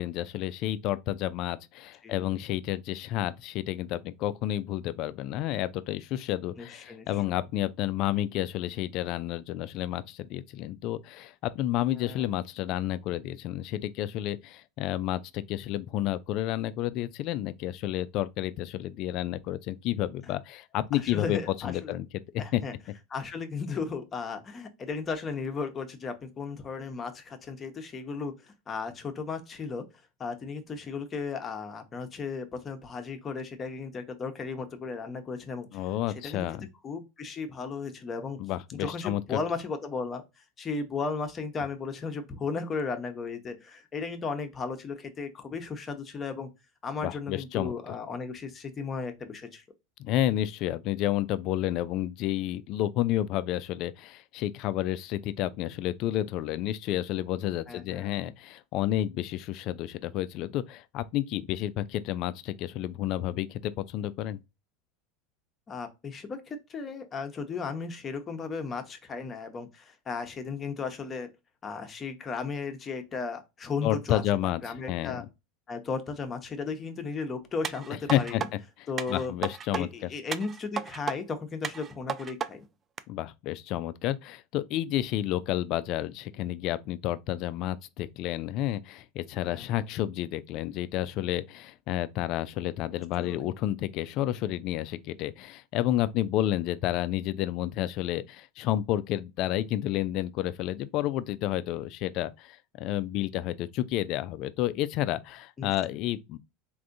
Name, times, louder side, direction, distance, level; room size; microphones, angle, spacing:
voice 1, 0.0-21.4 21.6-22.1 22.3-22.6 35.7-36.7 38.4-39.4 47.0-47.7 50.0-64.4 73.8-75.3 78.1-78.4 79.1-80.1 83.1-106.5, left 13 dB, 55° left, 0.3 m, -30 dB
voice 2, 6.6-7.4 11.9-12.4 20.2-20.3 20.9-21.9 22.4-22.7 23.1-29.9 30.2-35.8 36.2-36.5 36.8-38.4 38.8-40.2 40.6-46.5 46.8-49.6 57.7-58.2 65.7-71.3 71.6-75.2 75.7-78.5 78.9-79.3 79.7-82.6 89.4-89.9 93.2-93.5 105.6-105.7, left 4 dB, 30° left, 0.8 m, -35 dB
sound 1, 77.6-78.5 79.0-79.8 80.3-81.2 81.6-82.5 83.0-83.1, right 7 dB, 30° right, 0.3 m, -34 dB
3.4 x 2.6 x 2.5 m
hypercardioid pair, 100°, 0 cm